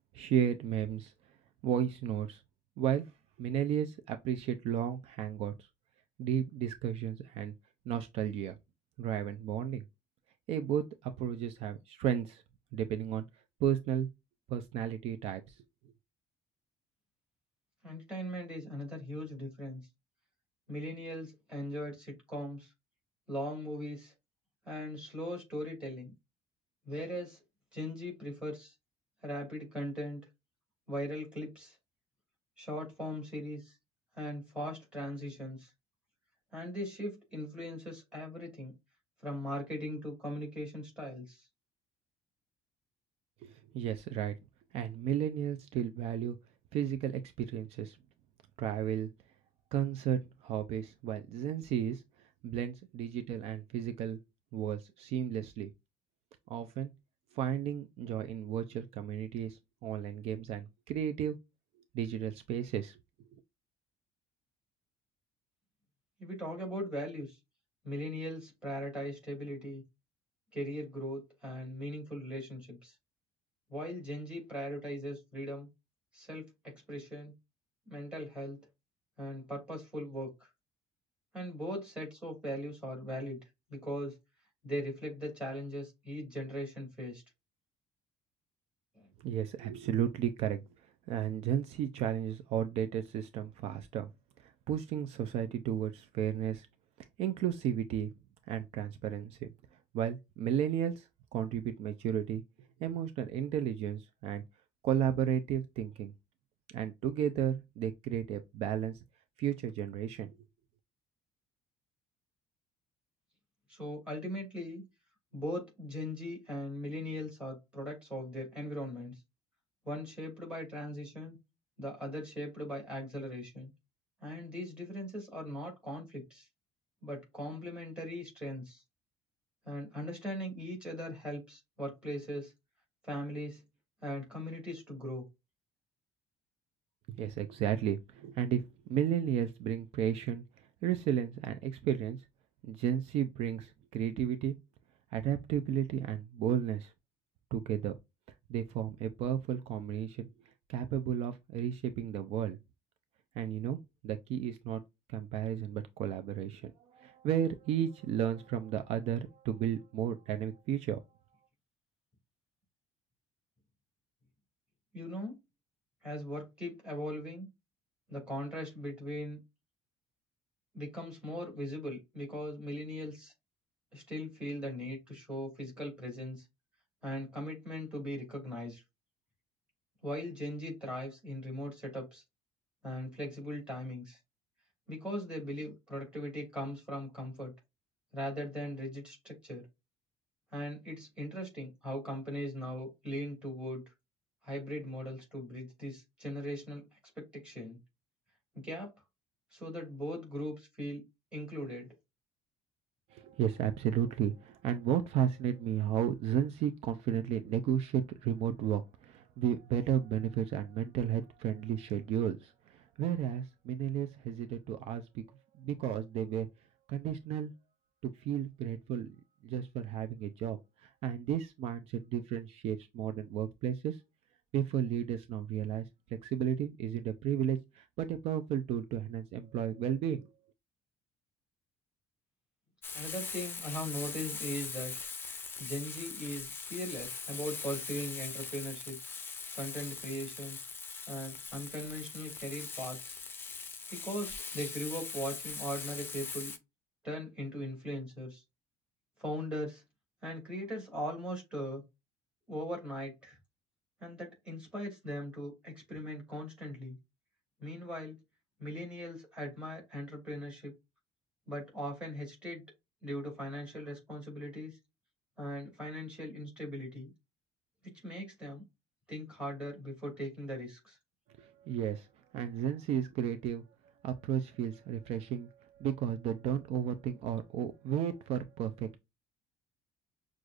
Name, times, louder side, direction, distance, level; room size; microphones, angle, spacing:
voice 1, 0.1-1.1 1.6-2.4 2.8-3.1 3.4-5.7 6.2-7.5 7.9-8.6 9.0-9.8 10.5-12.4 12.7-13.2 13.6-14.1 14.5-15.6 43.4-44.3 44.7-46.4 46.7-48.0 48.6-49.1 49.7-52.0 52.4-54.2 54.5-55.7 56.5-56.9 57.3-61.4 61.9-63.0 89.2-90.6 91.1-94.1 94.4-96.7 97.2-98.1 98.5-99.5 99.9-102.4 102.8-104.4 104.8-106.1 106.7-109.0 109.4-110.3 137.1-140.4 140.8-142.2 142.6-144.5 145.1-146.9 147.5-148.0 148.5-150.3 150.7-152.6 153.4-154.8 155.1-161.0 203.1-215.2 215.6-216.5 216.9-217.5 218.0-219.1 219.4-224.0 224.5-225.9 226.2-230.3 271.4-272.1 272.3-273.6 274.0-279.0, right 9 dB, 60° right, 0.4 m, -33 dB
voice 2, 17.8-19.8 20.7-22.7 23.3-24.1 24.6-26.1 26.8-27.4 27.7-28.7 29.2-30.2 30.9-31.8 32.6-33.8 34.1-35.7 36.5-38.7 39.2-41.5 66.2-67.4 67.8-69.8 70.5-72.9 73.7-75.7 76.1-77.3 77.9-78.6 79.2-80.5 81.3-83.4 83.7-84.2 84.6-87.2 89.0-89.1 113.7-114.8 115.3-119.1 119.8-121.4 121.8-123.7 124.2-126.5 127.0-128.8 129.6-132.5 133.0-133.6 134.0-135.3 164.9-165.4 166.0-167.5 168.1-169.4 170.7-173.3 173.9-176.5 177.0-178.8 180.0-182.2 182.8-184.2 184.9-187.5 188.1-189.7 190.5-193.9 194.4-197.8 198.5-198.9 199.5-201.0 201.3-201.9 232.9-234.9 235.6-239.0 239.5-240.6 241.1-243.2 243.9-246.5 247.0-248.4 249.2-249.8 250.2-251.8 252.5-253.4 254.0-257.0 257.6-258.2 258.6-260.7 261.5-262.6 263.0-264.8 265.4-267.1 268.0-268.6 269.1-271.0, equal, 10° right, 2.4 m, -40 dB
Frying (food), 232.8-246.6, left 5 dB, 20° left, 0.6 m, -41 dB
6.3 x 2.5 x 2.4 m
cardioid pair, 170°, 12 cm